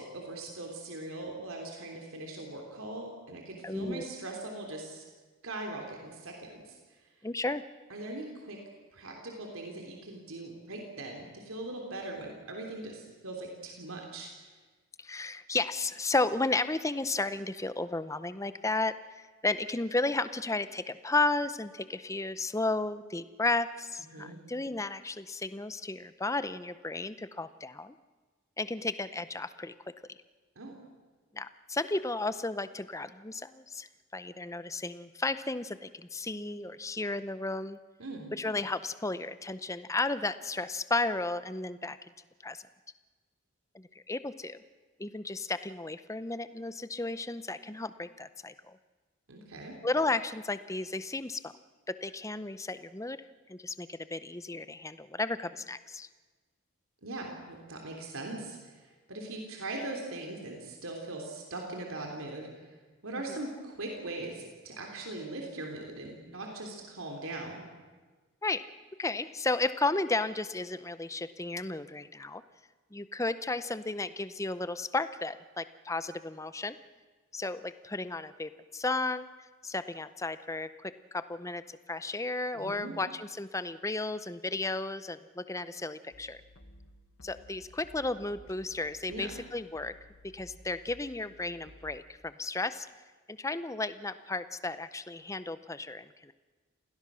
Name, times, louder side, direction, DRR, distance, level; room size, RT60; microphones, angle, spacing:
voice 1, 0.0-5.0 5.4-6.7 7.9-8.6 8.9-14.3 24.1-24.4 30.6-30.7 38.0-38.3 49.3-49.7 57.0-58.8 59.1-62.7 63.0-67.7 82.5-82.9 89.1-89.3, right 2 dB, 80° right, 1 dB, 3.2 m, -40 dB
voice 2, 3.6-4.1 7.2-7.6 15.0-27.9 28.6-29.7 31.3-37.8 38.3-42.1 42.4-42.6 43.7-44.6 45.0-48.8 49.8-51.5 51.9-53.2 53.5-56.1 68.4-68.6 69.0-72.4 72.9-76.8 77.3-79.3 79.6-81.6 81.9-86.4 87.2-89.9 90.3-92.9 93.3-96.3, left 2 dB, 15° left, 13 dB, 0.6 m, -33 dB
sound 1, 86.1-92.0, left 1 dB, 75° left, 1.5 m, -55 dB
27.5 x 18.0 x 6.3 m, 1.3 s
head